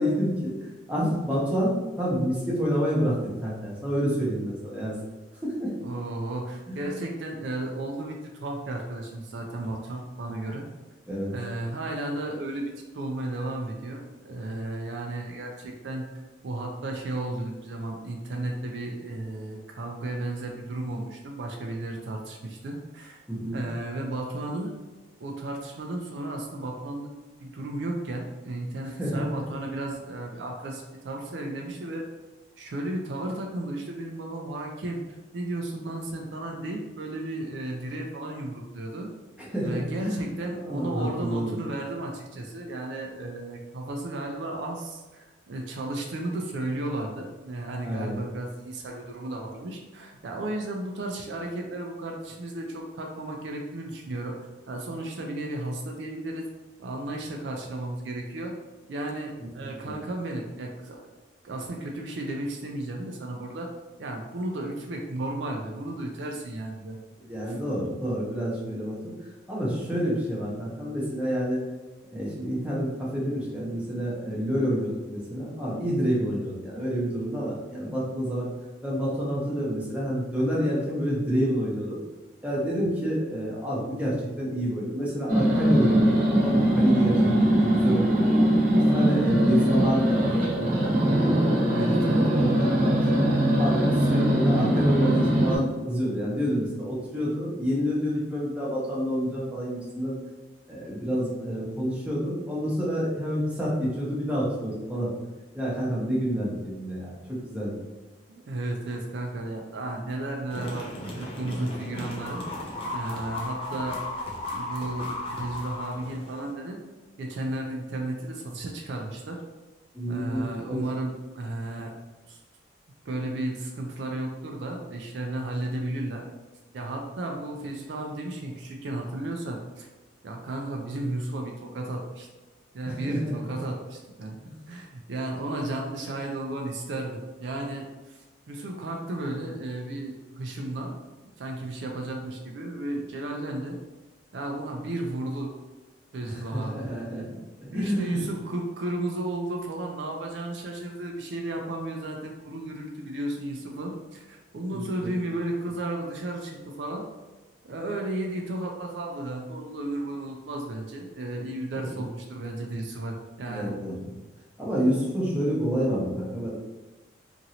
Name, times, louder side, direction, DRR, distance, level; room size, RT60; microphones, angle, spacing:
voice 1, 0.0-4.9 5.4-5.7 6.7-6.9 11.1-11.3 23.3-23.6 29.0-29.3 39.4-40.2 40.5-41.6 47.8-48.2 59.6-59.9 67.2-69.1 69.5-71.6 72.1-78.5 78.8-82.0 82.4-88.3 88.9-93.0 93.6-100.1 100.7-105.1 105.5-107.7 119.9-120.8 132.9-133.5 134.4-134.5 146.2-146.4 146.7-147.2 147.7-148.2 154.7-155.1 161.9-162.0 163.5-164.1 164.6-166.5, equal, 5° right, -6 dB, 0.7 m, -28 dB
voice 2, 5.8-10.7 11.3-16.1 16.4-23.2 23.5-24.7 25.2-27.1 27.4-32.1 32.6-35.0 35.3-39.1 39.6-54.3 54.7-56.5 56.8-58.5 58.9-61.0 61.4-63.7 64.0-67.0 67.5-67.6 91.7-92.3 108.3-112.4 112.9-114.0 114.5-116.8 117.2-119.4 120.1-121.9 122.3-122.4 123.1-126.2 126.7-129.9 130.2-132.3 132.7-134.4 134.7-140.9 141.4-143.8 144.3-145.5 146.1-146.9 147.7-157.0 157.6-163.7, right 1 dB, 65° right, 1 dB, 0.4 m, -34 dB
sound 1, 85.3-95.6, right 1 dB, 45° right, 0.9 m, -21 dB
sound 2, 110.5-116.5, left 1 dB, 30° left, 0.5 m, -35 dB
2.9 x 2.6 x 2.8 m, 1.1 s
head